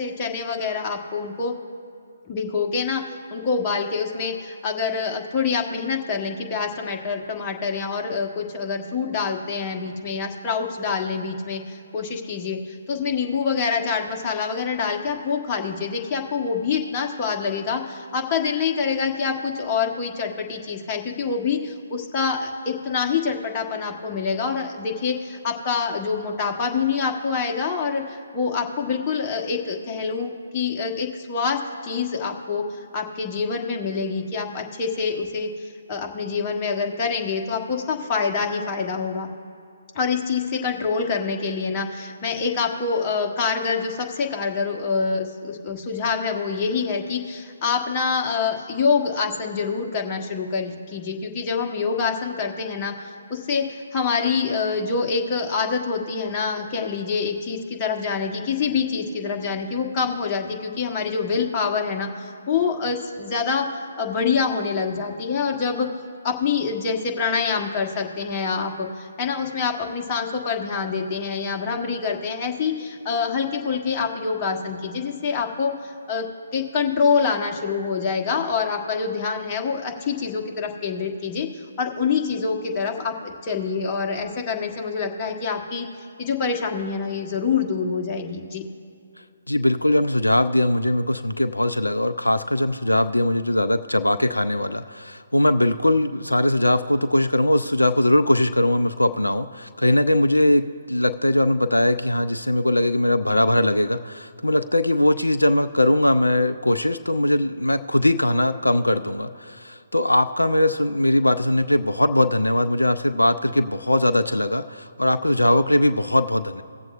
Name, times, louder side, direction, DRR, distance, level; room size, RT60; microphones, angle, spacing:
voice 1, 0.0-1.5 2.3-3.0 3.3-39.3 39.9-65.9 66.2-76.3 76.5-85.9 86.2-88.6, left 5 dB, 30° left, 1 dB, 1.4 m, -26 dB
voice 2, 89.5-116.6, left 1 dB, 90° left, 10 dB, 0.4 m, -20 dB
18.5 x 7.6 x 2.4 m, 2.5 s
figure-of-eight pair, 140°, 0 cm